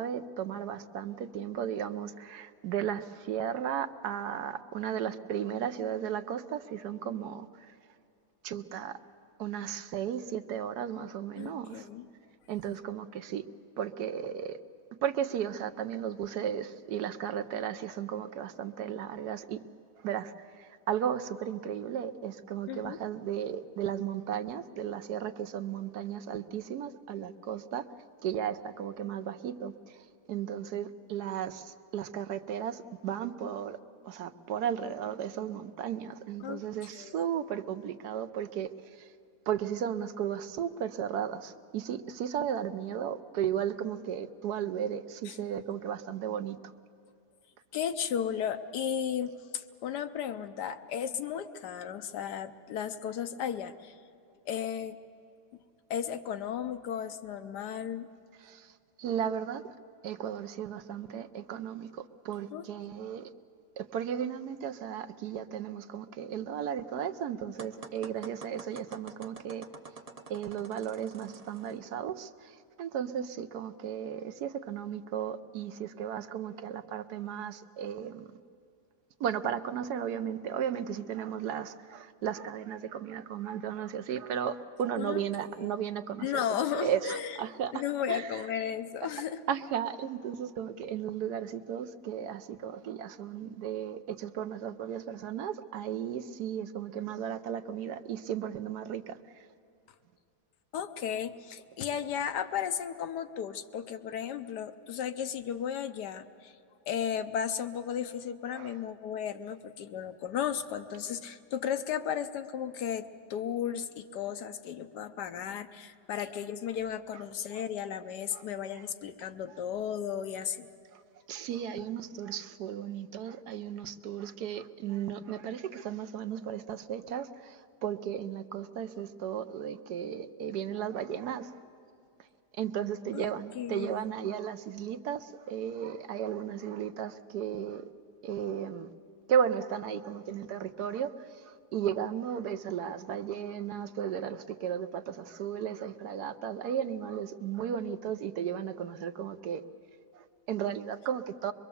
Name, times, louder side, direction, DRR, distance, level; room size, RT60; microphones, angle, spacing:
voice 1, 0.0-7.7 8.4-9.0 9.4-11.9 12.5-13.4 13.8-14.6 15.0-19.6 20.0-27.9 28.2-33.8 34.0-39.1 39.5-46.6 58.4-58.7 59.0-59.6 60.0-63.3 63.8-69.7 70.3-78.3 79.2-87.8 88.1-88.4 89.5-99.5 108.5-108.8 117.1-117.2 117.5-117.7 118.3-118.4 120.9-121.0 121.3-131.6 132.5-137.9 138.2-138.9 139.3-149.6 150.1-151.5, right 9 dB, 75° right, 10 dB, 1.2 m, -35 dB
voice 2, 11.4-12.0 22.7-23.0 36.4-36.6 36.9-37.2 45.2-45.3 47.7-54.0 54.5-55.0 55.5-55.6 55.9-58.1 62.5-62.6 85.0-85.2 85.4-85.7 86.2-87.4 87.7-89.4 100.7-106.5 106.9-120.7 133.1-133.3 133.5-134.1, left 9 dB, 80° left, 9 dB, 1.4 m, -35 dB
sound 1, 67.6-71.8, right 4 dB, 35° right, 0.6 m, -48 dB
24.0 x 23.0 x 7.0 m, 2.4 s
omnidirectional pair, 1.8 m